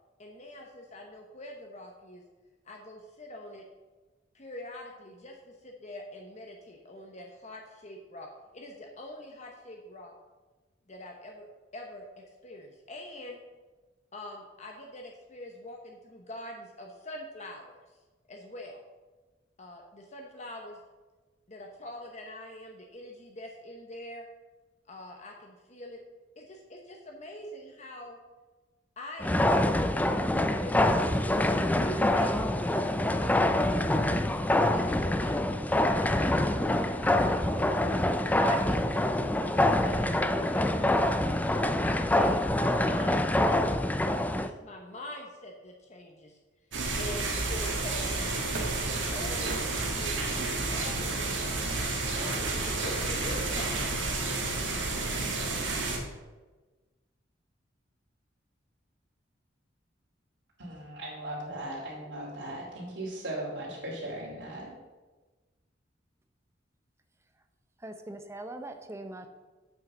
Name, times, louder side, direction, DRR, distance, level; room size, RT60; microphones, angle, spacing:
voice 1, 0.2-2.2 2.6-3.6 4.3-10.1 10.9-11.5 11.7-13.4 14.1-18.0 18.3-18.8 19.6-20.8 21.5-24.2 24.9-26.0 26.4-28.2 29.0-31.3 31.6-33.5 34.1-34.4 34.7-37.7 38.3-41.0 41.5-43.6 44.4-46.4 47.0-48.4 48.9-51.7 52.2-53.9, left 1 dB, 40° left, 1 dB, 0.9 m, -44 dB
sound 1, 29.2-44.5, left 1 dB, 10° left, 0.4 m, -26 dB
sound 2, 46.7-56.0, right 3 dB, 85° right, 1.7 m, -31 dB
voice 2, 60.6-64.8, right 1 dB, 70° right, -6 dB, 2.7 m, -38 dB
voice 3, 67.8-69.3, right 1 dB, 15° right, 6 dB, 0.7 m, -41 dB
7.5 x 6.3 x 6.2 m, 1.3 s
head